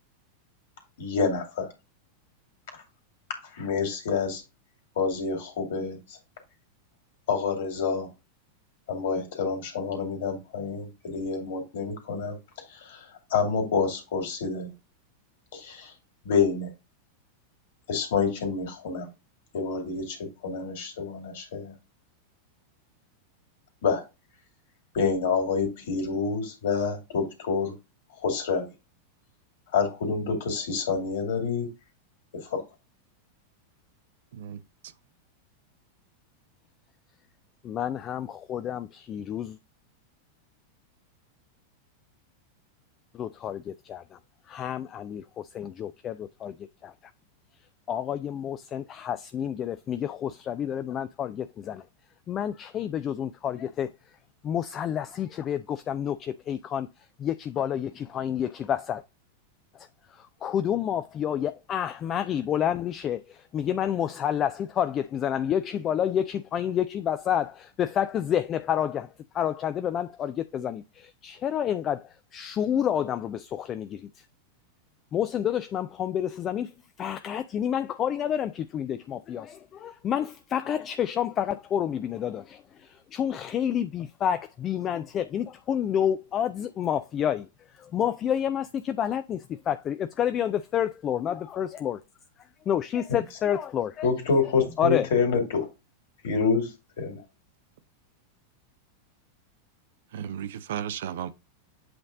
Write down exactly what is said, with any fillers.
یه نفر. مرسی از بازی خوبت آقا رضا. من با احترام شما رو میدم پایین، پلیر مد نمی کنم. اما بازپرسی داریم بین اسمایی که میخونم، یه بار دیگه چک کنم اشتباه نشه. و بین آقای پیروز و دکتر خسروی. هر کدوم دو تا سی ثانیه داری دفاع کن. من هم خودم پیروز رو تارگت کردم، هم امیر حسین جوکر رو تارگت کردم. آقای محسن تصمیم گرفت میگه خسروی داره به من تارگت میزنه. من کی به جز اون تارگت مثلثی که بهت گفتم نوک پیکان، یکی بالا یکی پایین یکی وسط، کدوم مافیای احمقی بلند میشه میگه من مثلثی تارگت میزنم، یکی بالا یکی پایین یکی وسط، به فکت ذهن پراکنده به من تارگت بزنید؟ چرا اینقدر شعور آدم رو به سخره میگیرید؟ محسن داداش من پام برسه زمین فقط، یعنی من کاری ندارم که تو این دک مافیاست، من فقط چشام فقط تو رو میبینه داداش، چون خیلی بی فکت بی منطق، یعنی تو نو آدز مافیایی. مافیایی هم هستی که بلد نیستی فکت داری. It's gotta be on the third floor, not the first floor. No, she said third floor. دکتر خسروی آره. ترن دو. پیروز ترن. امری که فرق شبم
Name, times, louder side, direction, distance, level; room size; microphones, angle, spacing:
voice 1, 1.0-1.7 3.6-4.4 5.0-6.0 7.3-8.1 8.9-12.4 12.9-13.0 13.3-14.7 15.5-15.9 16.2-16.7 17.9-19.1 19.5-20.2 20.4-21.7 23.8-24.0 24.9-27.7 28.2-28.7 29.7-31.7 32.5-32.6 94.0-95.7 96.2-96.7 97.0-97.2, left 5 dB, 55° left, 2.4 m, -27 dB
voice 2, 37.6-39.6 43.1-44.2 44.5-46.9 47.9-51.8 52.3-53.9 54.4-56.9 57.2-59.0 59.7-74.2 75.1-76.7 77.0-87.5 87.7-92.0 92.7-94.1 94.8-95.1, left 9 dB, 30° left, 0.4 m, -29 dB
voice 3, 100.1-101.3, right 9 dB, 60° right, 0.6 m, -34 dB
8.0 x 3.2 x 3.7 m
figure-of-eight pair, 90°, 0 cm